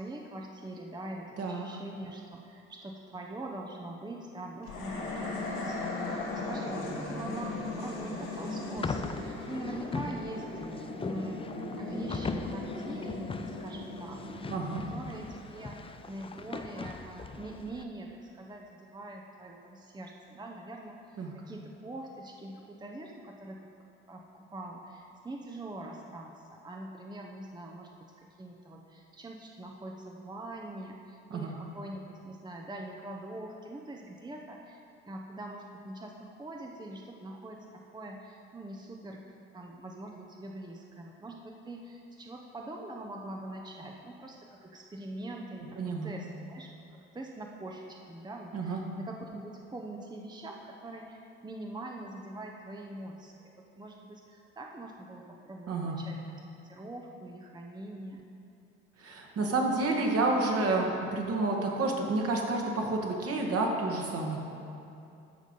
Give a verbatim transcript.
в своей квартире, да, и вот это Так. ощущение, что что-то твое должно быть, да, ну, возможно, оно пробует такой способ. И наверняка есть м, вещи в квартире, скажем так, Ага. которые тебе наиболее, э, ме- менее, так сказать, задевают твое сердце, да, наверное, Мгм. какие-то кофточки или какую-то одежду, которую ты а, покупала, с ней тяжело расстаться. А, например, не знаю, может быть, какими-то вот с чем-то, что находится в ванне или в Ага. какой-нибудь, не знаю, дальней кладовке, ну, то есть где-то, а, куда, может быть, не часто ходите, или что-то находится такое, ну, не супер, там, возможно, тебе близкое. Вот, может быть, ты с чего-то подобного могла бы начать, ну, просто как эксперимент или как Поняла. тест, знаешь, вот как тест на кошечках, да, вот Ага. на какой-нибудь комнате и вещах, которые минимально задевают твои эмоции. Вот, может быть, так можно было попробовать Ага. начать транспортировку или хранение. На самом деле я уже придумала такое, что, мне кажется, каждый поход в "Икею", да, тот же самый.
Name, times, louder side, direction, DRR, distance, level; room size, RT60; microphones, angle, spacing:
voice 1, 0.0-10.5 10.7-11.4 11.8-14.5 14.8-23.6 24.1-27.9 28.2-39.2 39.5-46.7 47.1-56.4 56.6-58.2, right 1 dB, 15° right, 0 dB, 0.9 m, -43 dB
voice 2, 1.4-1.7 14.5-14.8 21.2-21.3 31.3-31.5 45.8-46.1 48.5-48.8 55.7-56.0 59.0-64.4, right 3 dB, 50° right, 0 dB, 1.8 m, -29 dB
sound 1, 4.6-16.0, left 2 dB, 75° left, 2.0 m, -38 dB
sound 2, 8.8-17.8, left 4 dB, 20° left, 0.5 m, -40 dB
13.5 x 5.0 x 5.4 m, 2.7 s
hypercardioid pair, 55°, 31 cm